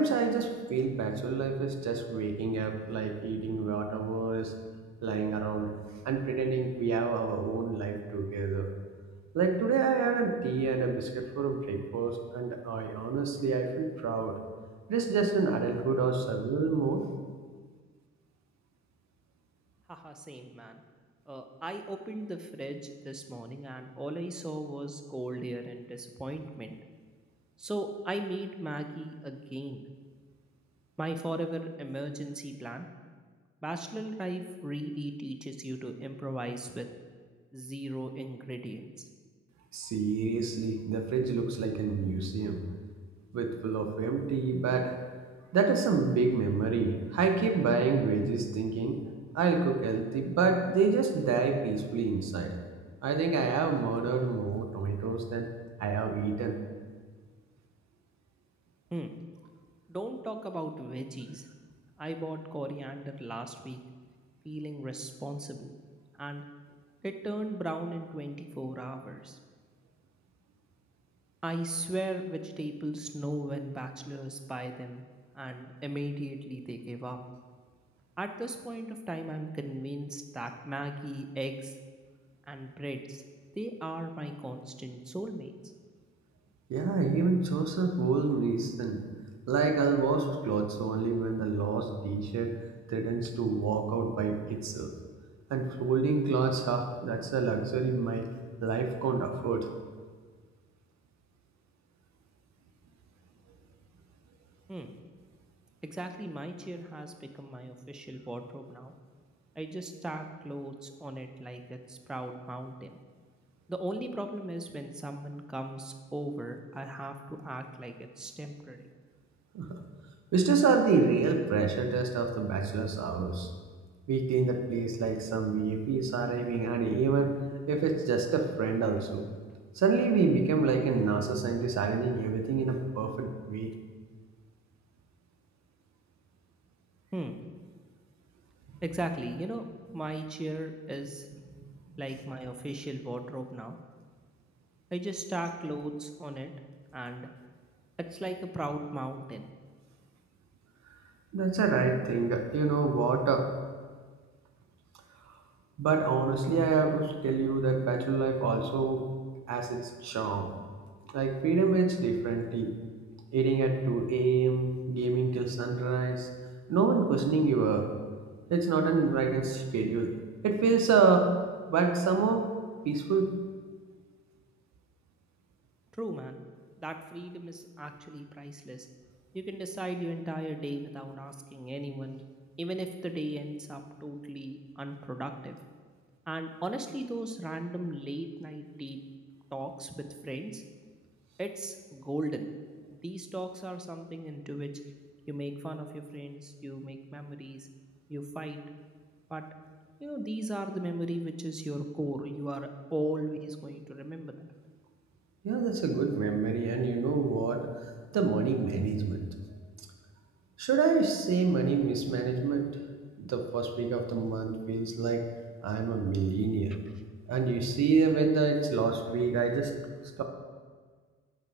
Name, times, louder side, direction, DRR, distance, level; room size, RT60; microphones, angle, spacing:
voice 1, 0.0-4.5 5.0-5.7 6.0-8.7 9.3-14.3 14.9-17.0 39.7-42.6 43.3-44.9 45.5-49.0 49.3-52.6 53.0-55.5 55.8-56.5 86.7-89.0 89.5-92.5 92.9-94.9 95.5-98.2 98.6-99.7 119.5-119.7 120.3-123.5 124.1-127.3 127.7-129.2 129.8-133.7 141.6-141.7 151.3-153.5 155.8-159.0 159.5-160.5 161.1-162.7 163.3-166.3 166.7-167.9 168.5-170.1 170.4-171.3 171.7-172.5 172.8-173.3 205.4-207.7 208.1-209.3 210.6-212.7 213.2-215.2 215.6-216.7 217.3-219.7 220.2-220.3, right 5 dB, 55° right, 6 dB, 0.8 m, -28 dB
voice 2, 19.9-20.8 21.3-26.8 27.6-29.9 31.0-32.9 33.6-36.9 37.5-39.1 58.9-59.1 59.9-61.5 62.0-63.8 64.4-65.7 66.2-66.4 67.0-69.4 71.4-75.0 75.3-77.2 78.2-81.8 82.5-83.2 83.6-85.5 104.7-104.9 105.8-108.9 109.6-113.0 113.7-118.9 137.1-137.3 138.8-139.6 139.9-141.3 142.0-143.8 144.9-146.5 146.9-147.3 148.0-149.5 176.0-176.4 176.8-178.9 179.3-182.2 182.6-185.6 186.3-189.0 189.5-190.6 191.4-192.5 192.9-194.7 195.3-197.7 198.1-198.6 199.3-199.4 200.0-204.3, right 1 dB, ahead, 6 dB, 0.5 m, -37 dB
6.6 x 4.2 x 4.7 m, 1.5 s
hypercardioid pair, 50°, 32 cm